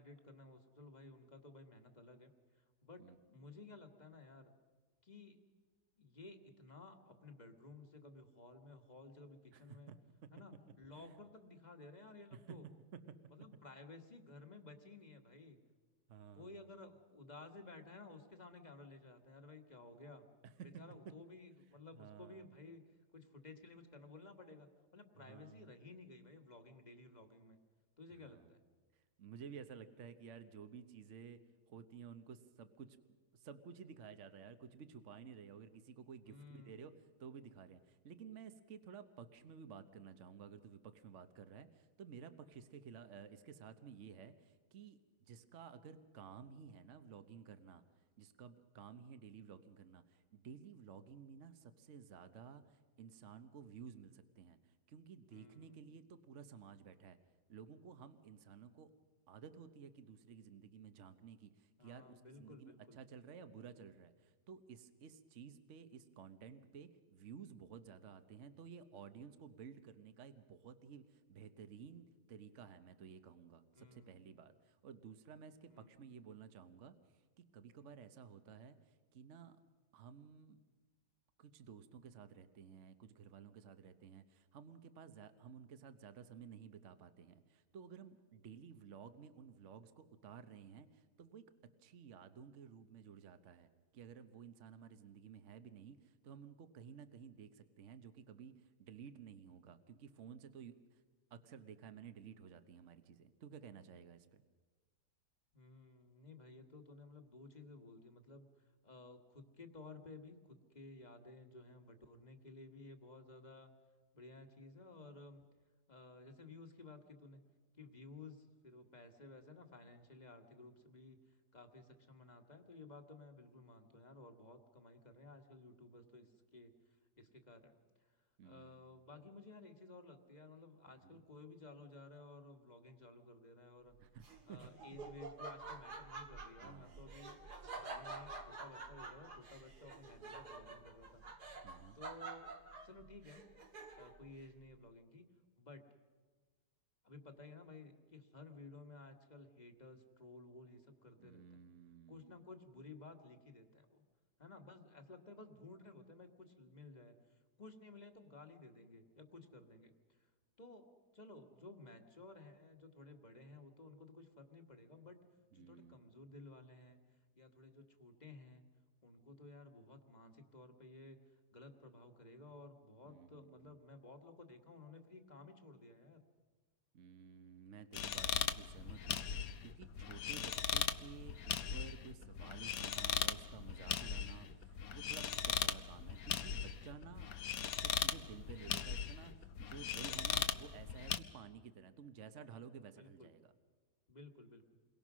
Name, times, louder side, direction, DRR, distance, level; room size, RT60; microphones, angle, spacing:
voice 1, 0.0-4.5 5.0-5.4 6.0-9.9 10.3-12.6 13.3-15.6 16.3-20.3 20.6-22.8 23.1-27.6 28.0-28.6 36.2-36.9 55.3-56.0 61.8-63.0 73.7-74.3 75.7-76.1 105.5-113.7 114.1-115.4 115.9-117.4 117.7-126.7 127.2-127.8 128.1-128.2 128.4-134.0 134.5-141.2 141.5-141.7 141.9-142.5 142.8-143.5 144.0-145.8 147.0-151.6 152.1-154.0 154.4-159.9 160.6-160.9 161.1-165.2 165.5-167.0 167.4-168.7 169.0-171.2 171.5-176.2 190.3-190.6 193.0-193.3 194.1-194.7, left 3 dB, 25° left, 5 dB, 1.7 m, -56 dB
voice 2, 9.5-10.0 11.0-11.2 12.3-12.4 16.1-16.5 20.4-20.7 21.9-22.5 25.2-25.7 28.1-28.5 29.2-31.4 31.7-33.0 33.3-36.9 37.2-47.8 48.2-57.2 57.5-58.9 59.3-76.9 77.4-78.8 79.1-79.6 79.9-80.6 81.4-91.5 91.8-100.8 101.3-104.4 128.4-128.8 130.9-131.2 134.0-134.6 136.6-137.1 141.6-142.0 151.2-152.4 165.5-166.1 173.0-173.7 176.9-187.4 187.7-193.4, right 7 dB, 50° right, 10 dB, 1.3 m, -54 dB
Laughter, 134.2-144.2, right 3 dB, 75° right, 2.5 m, -49 dB
sound 1, 177.9-191.2, left 8 dB, 65° left, 1.3 m, -39 dB
28.0 x 22.0 x 6.2 m, 1.4 s
omnidirectional pair, 1.8 m